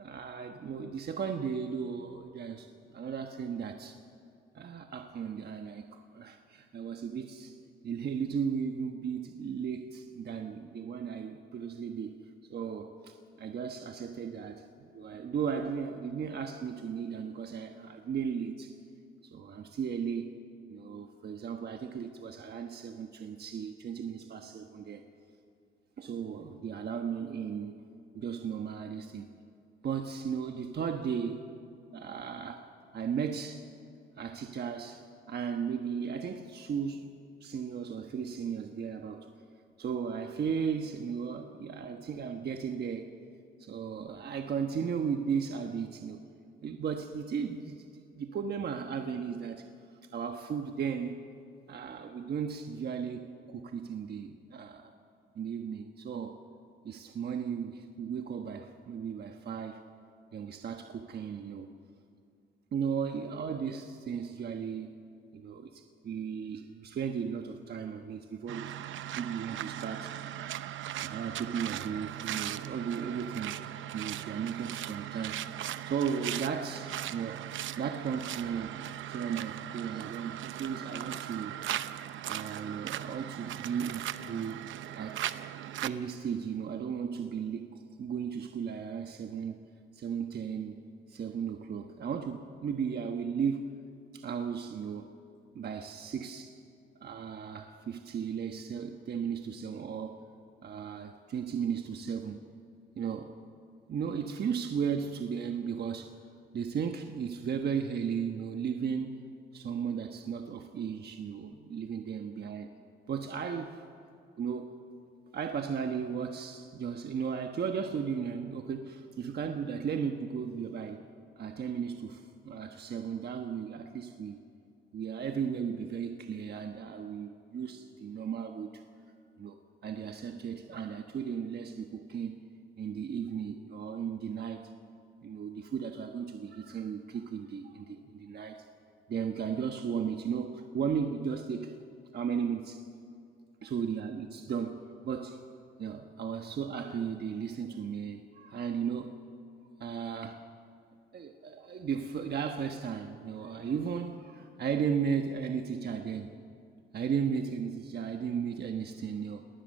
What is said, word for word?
Uh, you know, the second day, though, there's another thing that uh, happened, and like I was a bit, a little even bit late than the one I previously did. So I just accepted that. Though I though I didn't, they didn't ask me to kneel down because I, I didn't late. So I'm still early. You know, for example, I think it was around seven twenty, twenty minutes past seven there. So they allowed me in just normal this thing. But you know, the third day, uh, I met our teachers and maybe I think two seniors or three seniors thereabout. So I feel you know, yeah, I think I'm getting there. So I continue with this habit, you know. But the, thing- the problem I'm having is that our food then uh, we don't usually cook it in the uh, in the evening. So it's morning, we wake up by maybe by five, then we start cooking, you know. You know, all these things usually, you know, it's, we spend a lot of time on it before we really want to start uh, cooking a day, you know, all the everything, you know, we are making some time. So that's, you know, that comes to me, so when I, you know, when things I want to, uh, you know, I want to be into at early stage, you know, I don't want to be late, going to school like around seven, seven ten, seven o'clock. I want to maybe I will leave house, you know, by six uh fifty, let's say ten minutes to seven or uh twenty minutes to seven. You know, you know, it feels weird to them because they think it's very, very early, you know, leaving someone that's not of age, you know, leaving them behind. But I, you know, I personally was just, you know, I ju- just told him, like, okay, if you can't do that, let me go by uh, ten minutes to f- uh, to seven. That way, at least we we are everywhere will be very clear, and uh, we use the normal route, you know, and they accepted. And I told them, let's be cooking in the evening or in the night. You know, the food that we are going to be eating, we cook in the in the in the night. Then we can just warm it. You know, warming will just take how many minutes? So yeah, it's done. But you know, I was so happy they listened to me, and you know, uh, the f- that first time, you know, I even I didn't meet any teacher then. I didn't meet any teacher. I didn't meet any senior.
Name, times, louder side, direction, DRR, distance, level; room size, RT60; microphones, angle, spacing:
voice 1, 0.0-4.0 4.5-7.6 7.8-12.2 12.5-18.8 19.2-20.4 20.7-25.0 26.0-27.8 28.1-29.3 29.8-31.5 31.9-33.7 34.2-37.0 37.4-39.3 39.8-43.1 43.6-46.3 46.6-49.7 50.1-51.2 51.7-54.9 55.3-56.4 56.8-59.8 60.3-61.7 62.7-65.0 65.3-68.7 69.1-70.1 71.0-75.5 75.9-77.5 77.8-78.8 79.1-81.6 82.3-84.6 85.0-85.4 85.8-89.6 89.9-90.8 91.1-93.7 94.1-95.1 95.5-96.6 97.0-100.2 100.6-102.4 103.0-103.4 103.9-106.1 106.5-109.2 109.5-112.7 113.1-113.8 114.4-114.7 115.3-121.1 121.4-124.4 124.9-128.8 129.4-129.6 129.8-132.4 132.8-134.7 135.2-138.7 139.1-141.8 142.1-142.8 143.6-145.4 145.8-149.1 149.8-150.4 151.1-156.3 156.9-159.5, right 7 dB, 55° right, 5 dB, 1.3 m, -35 dB
sound 1, 68.5-85.9, right 12 dB, 75° right, 0.8 m, -39 dB
29.5 x 19.5 x 6.6 m, 2.5 s
cardioid pair, 90°, 20 cm